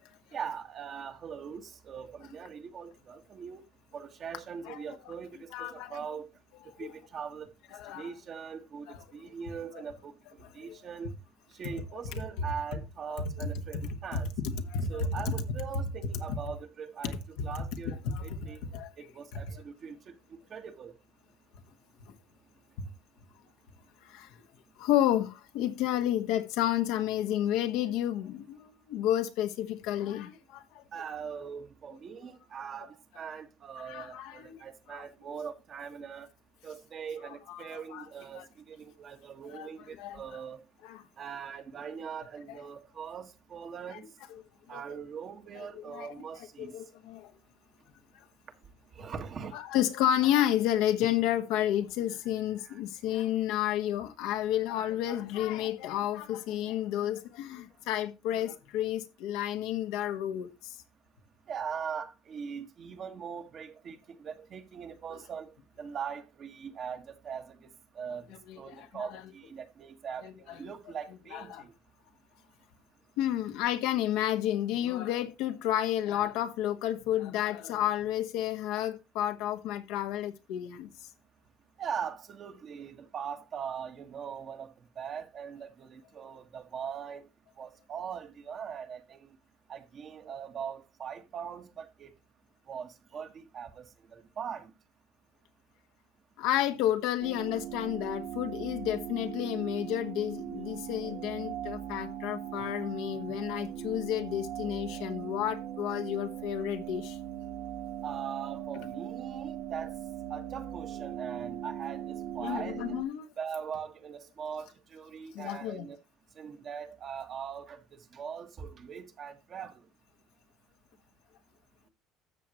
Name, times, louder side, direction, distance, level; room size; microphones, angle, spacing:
voice 1, 0.3-3.6 3.9-6.3 6.8-7.5 7.9-11.1 11.6-14.3 14.9-17.2 17.4-18.6 19.0-20.9 30.9-36.3 36.6-40.6 41.2-44.1 44.7-46.7 48.9-49.5 52.6-52.8 61.5-67.7 67.9-68.2 68.6-71.7 81.8-84.7 84.9-87.2 87.6-89.3 89.7-92.1 92.7-94.7 103.3-103.4 108.0-109.9 110.3-112.8 113.4-116.0 116.4-119.8, right 7 dB, 45° right, 1.7 m, -41 dB
voice 2, 5.5-6.0 6.8-6.9 7.7-8.1 8.9-9.3 9.7-9.8 10.6-10.8 12.1-12.2 13.2-13.5 14.1-15.3 16.3-16.4 17.8-18.9 19.3-19.6 24.0-24.3 24.8-30.8 33.8-34.6 34.9-35.0 37.5-38.1 38.3-38.4 39.5-39.7 40.0-40.2 40.8-41.0 42.5-42.6 43.9-44.0 44.3-44.4 44.7-44.8 45.5-47.3 49.5-60.8 68.3-69.2 70.2-70.3 71.3-71.6 73.2-80.9 96.4-107.2 112.4-113.3 115.3-115.9, left 11 dB, 75° left, 1.5 m, -31 dB
sound 1, 97.2-113.0, right 11 dB, 75° right, 2.9 m, -40 dB
13.0 x 7.3 x 3.0 m
supercardioid pair, 80°, 0 cm